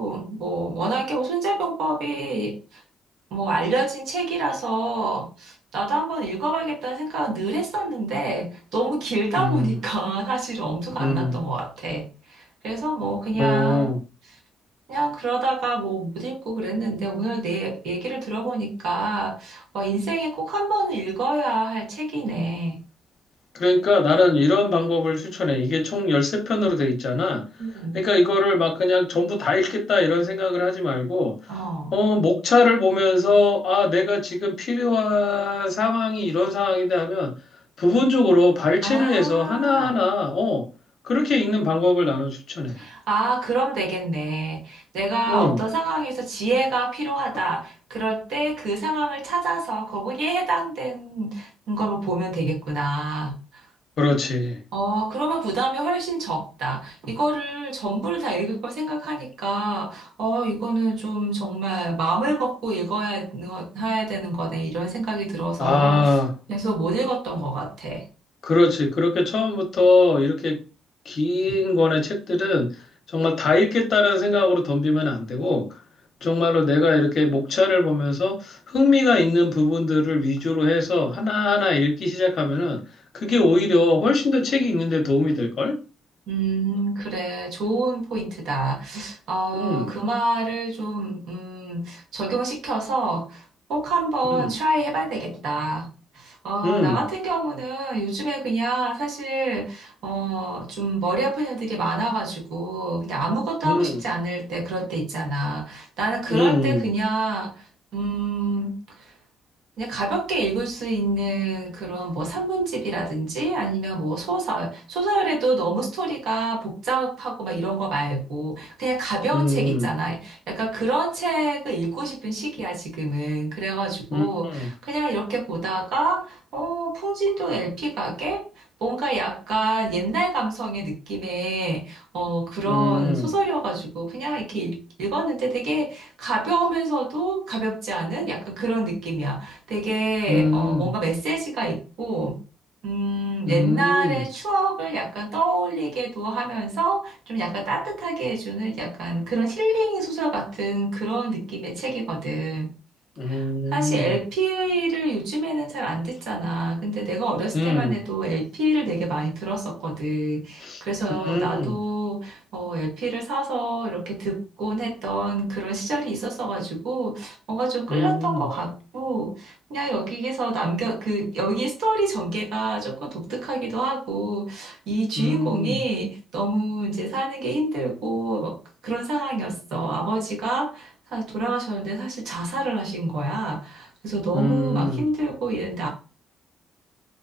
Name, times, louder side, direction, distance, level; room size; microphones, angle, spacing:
voice 1, 0.0-2.8 3.3-14.0 14.9-22.8 27.6-28.0 31.5-31.9 38.8-39.9 42.8-53.7 54.7-66.1 66.5-68.1 86.3-93.4 93.7-95.9 96.1-109.1 109.8-142.4 142.8-152.7 153.3-185.9, right 2 dB, 75° right, 0.9 m, -27 dB
voice 2, 9.4-9.7 11.0-11.4 13.4-14.0 23.5-27.4 27.9-31.4 31.9-37.3 37.8-40.7 41.0-42.8 45.3-45.6 54.0-54.6 65.6-66.3 68.4-70.6 71.1-72.7 73.1-75.8 76.2-82.8 83.1-85.8 89.5-89.9 94.3-94.5 96.6-97.1 103.6-104.0 106.3-106.9 119.3-119.9 124.1-124.7 132.7-133.3 140.3-140.9 143.5-144.2 153.2-154.1 157.5-158.0 160.6-160.8 161.2-161.8 167.9-168.4 175.2-175.8 184.3-185.0, left 2 dB, 55° left, 0.6 m, -21 dB
2.6 x 2.2 x 2.4 m
cardioid pair, 90°, 0 cm